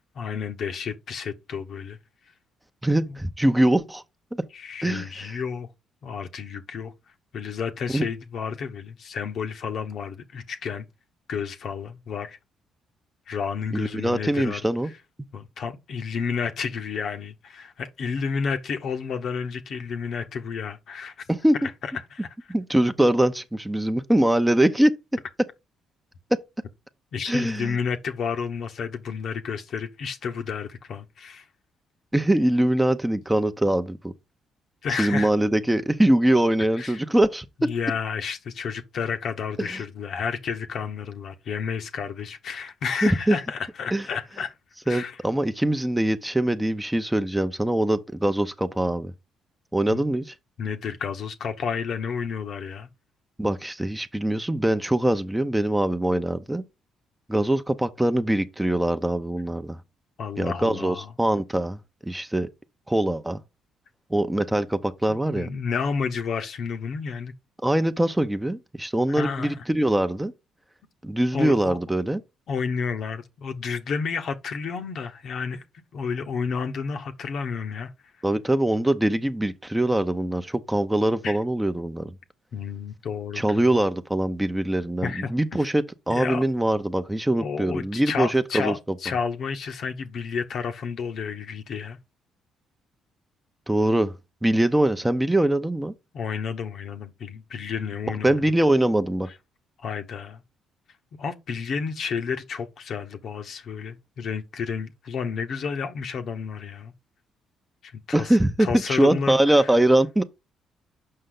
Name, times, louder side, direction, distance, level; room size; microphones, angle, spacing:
voice 1, 0.2-2.0 3.1-3.2 4.5-5.7 6.0-6.9 7.3-10.8 11.3-12.4 13.3-14.6 15.3-21.1 21.8-22.3 27.1-31.5 34.8-35.3 36.8-37.0 37.6-44.5 44.8-45.2 49.9-50.1 50.6-52.9 60.2-61.1 65.0-67.3 69.1-69.6 71.3-71.8 72.5-75.6 75.9-77.9 81.2-81.4 82.5-83.8 85.0-85.3 85.6-85.7 86.1-86.5 87.4-92.0 96.1-98.4 99.8-100.4 101.1-106.9 107.8-109.7, left 6 dB, 60° left, 1.0 m, -31 dB
voice 2, 2.8-4.0 4.3-4.4 4.8-5.3 7.9-8.0 13.7-14.9 15.2-15.3 21.3-21.6 22.5-24.9 27.3-27.8 32.1-34.1 35.0-37.4 39.6-39.8 43.0-43.4 43.9-44.0 44.9-49.1 49.7-50.3 53.4-56.6 57.3-59.8 60.4-62.5 62.9-63.4 64.1-65.5 67.6-70.3 71.0-72.2 78.2-82.1 83.3-88.7 93.7-94.1 94.4-95.9 98.2-99.3 108.1-110.2, right 1 dB, 10° right, 0.7 m, -23 dB
6.6 x 5.5 x 3.8 m
cardioid pair, 80°, 0 cm